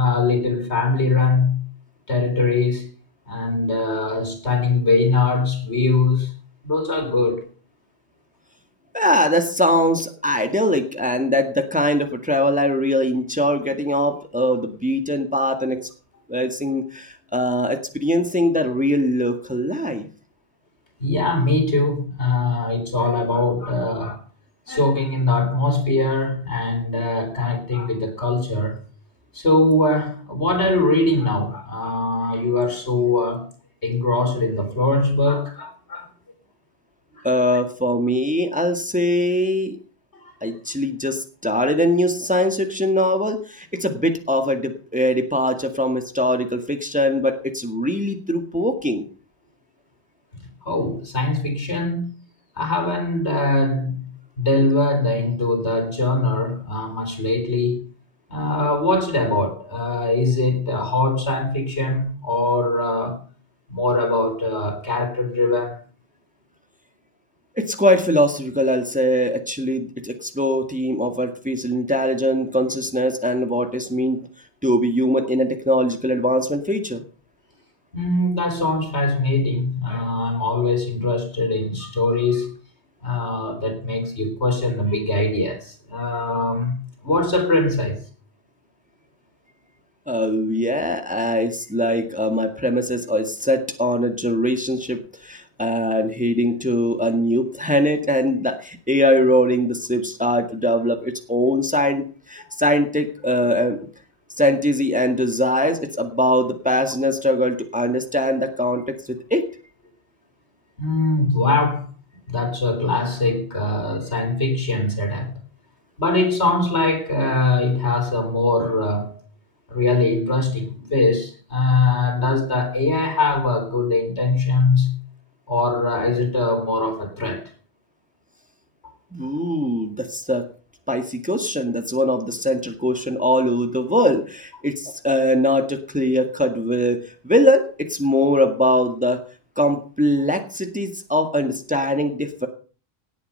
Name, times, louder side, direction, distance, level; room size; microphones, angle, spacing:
voice 1, 0.0-1.7 2.1-2.9 3.3-6.3 6.6-7.5 21.0-24.2 24.7-28.8 29.3-33.5 33.8-36.1 37.2-37.3 40.2-40.3 50.6-52.1 52.6-57.8 58.3-63.2 63.7-65.8 77.9-82.5 83.0-88.0 110.8-111.9 112.3-115.3 116.0-119.2 119.7-125.0 125.5-127.5 128.8-128.9, left 3 dB, 85° left, 4.0 m, -21 dB
voice 2, 8.9-15.8 16.3-20.1 37.2-39.8 40.4-49.1 67.6-74.2 74.6-77.0 90.1-103.8 104.4-109.5 129.1-130.5 130.9-139.2 139.6-142.5, equal, 5° right, 1.8 m, -21 dB
18.0 x 8.6 x 5.6 m
omnidirectional pair, 1.1 m